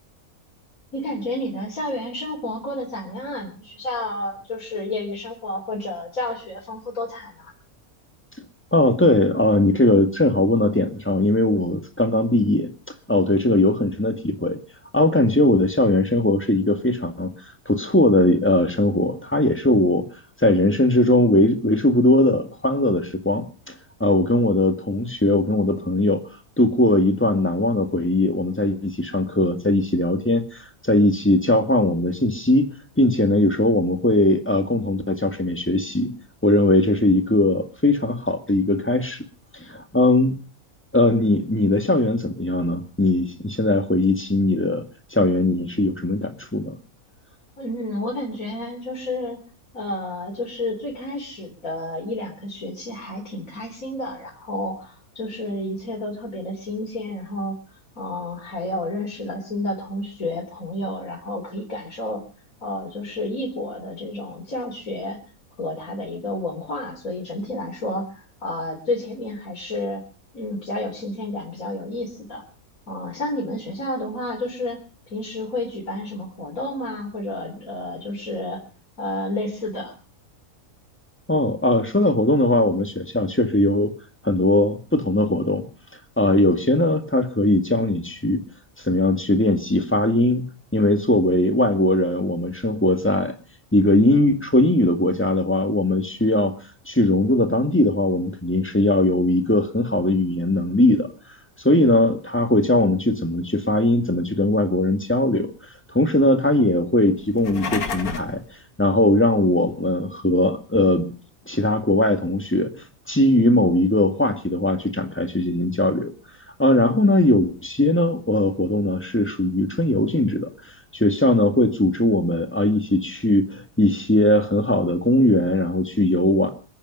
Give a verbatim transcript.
你感觉你的校园生活过得咋样啊？学校就是业余生活或者教学丰富多彩吗？哦，对，呃，你这个正好问到点子上，因为我刚刚毕业，哦，我对这个有很深的体会。啊，我感觉我的校园生活是一个非常不错的呃生活，它也是我在人生之中为为数不多的欢乐的时光。呃，我跟我的同学，我跟我的朋友度过了一段难忘的回忆。我们在一起上课，在一起聊天，在一起交换我们的信息，并且呢，有时候我们会呃共同在教室里面学习。我认为这是一个非常好的一个开始。嗯，呃，你你的校园怎么样呢？你你现在回忆起你的校园，你是有什么感触呢？嗯，我感觉就是呃，就是最开始的一两个学期还挺开心的，然后就是一切都特别的新鲜，然后嗯、呃还有认识了新的同学朋友，然后可以感受呃，就是异国的这种教学和它的一个文化，所以整体来说，呃，最前面还是嗯比较有新鲜感，比较有意思的。呃，像你们学校的话，就是平时会举办什么活动吗？或者呃，就是呃类似的。哦，呃，说到活动的话，我们学校确实有很多不同的活动，呃，有些呢，它可以教你去怎么样去练习发音，因为作为外国人，我们生活在一个英语说英语的国家的话，我们需要去融入到当地的话，我们肯定是要有一个很好的语言能力的。所以呢，他会教我们去怎么去发音，怎么去跟外国人交流。同时呢，他也会提供一些平台，然后让我们和呃其他国外的同学基于某一个话题的话去展开去进行交流。呃，然后呢，有些呢，呃，活动呢是属于春游性质的，学校呢会组织我们啊、呃一起去一些很好的公园，然后去游玩。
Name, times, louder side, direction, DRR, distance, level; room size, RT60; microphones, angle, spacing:
voice 1, 0.9-7.5 47.6-49.4 49.7-62.2 62.6-65.2 65.6-70.0 70.3-72.4 72.9-74.8 75.1-78.6 79.0-79.9, left 1 dB, 70° left, -2 dB, 4.3 m, -30 dB
voice 2, 8.7-12.7 13.1-14.6 14.9-17.3 17.7-20.0 20.4-23.8 24.0-26.2 26.6-32.7 33.0-36.1 36.4-39.2 39.7-40.3 40.9-44.8 45.1-46.8 81.3-83.9 84.2-85.7 86.2-88.4 88.8-90.4 90.7-93.3 93.7-96.5 96.9-101.1 101.6-105.5 105.9-108.4 108.8-111.1 111.5-112.7 113.1-116.1 116.6-120.5 120.9-126.5, left 1 dB, 10° left, 7 dB, 1.9 m, -20 dB
sound 1, 107.2-108.4, left 5 dB, 90° left, 2.2 m, -29 dB
27.0 x 9.0 x 5.5 m, 0.37 s
omnidirectional pair, 1.5 m